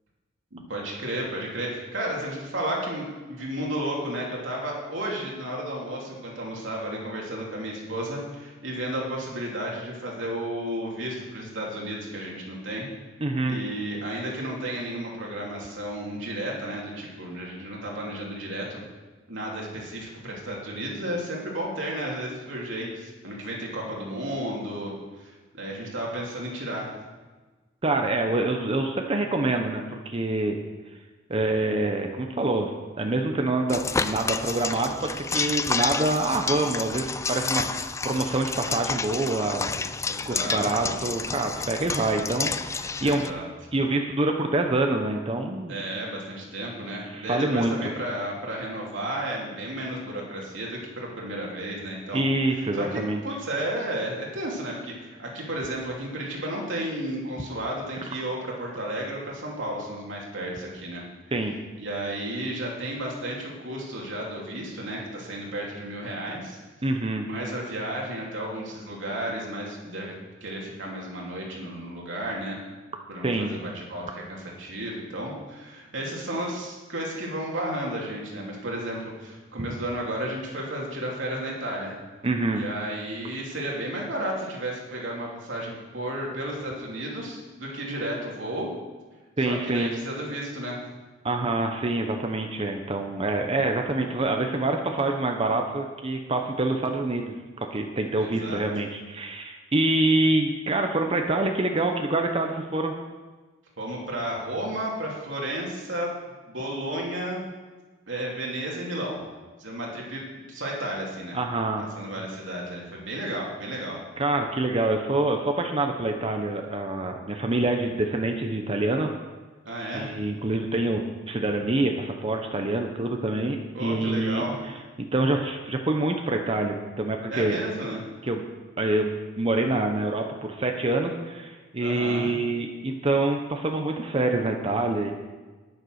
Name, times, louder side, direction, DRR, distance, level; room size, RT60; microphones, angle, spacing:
voice 1, 0.5-12.9 13.4-18.8 19.3-26.9 40.1-41.0 43.0-43.5 45.7-61.0 61.8-66.6 67.2-70.1 70.4-72.6 73.1-82.0 82.5-88.7 89.4-90.8 98.2-98.6 103.8-106.1 106.5-107.4 108.1-109.2 109.6-111.4 111.8-114.0 119.6-120.2 123.7-124.6 127.3-128.1 131.8-132.3, right 1 dB, 85° right, -2 dB, 2.9 m, -33 dB
voice 2, 13.2-13.6 27.8-30.5 31.3-39.8 40.3-43.3 43.7-45.7 47.1-47.9 52.1-53.2 61.3-61.6 66.8-67.3 73.2-73.5 82.2-82.6 89.4-89.9 91.2-102.9 111.3-111.9 114.2-119.1 119.9-124.7 125.0-127.6 128.2-128.4 128.8-135.1, right 2 dB, 30° right, 3 dB, 0.8 m, -26 dB
sound 1, 33.7-43.3, left 4 dB, 15° left, 0.3 m, -30 dB
9.7 x 9.3 x 6.4 m, 1.3 s
head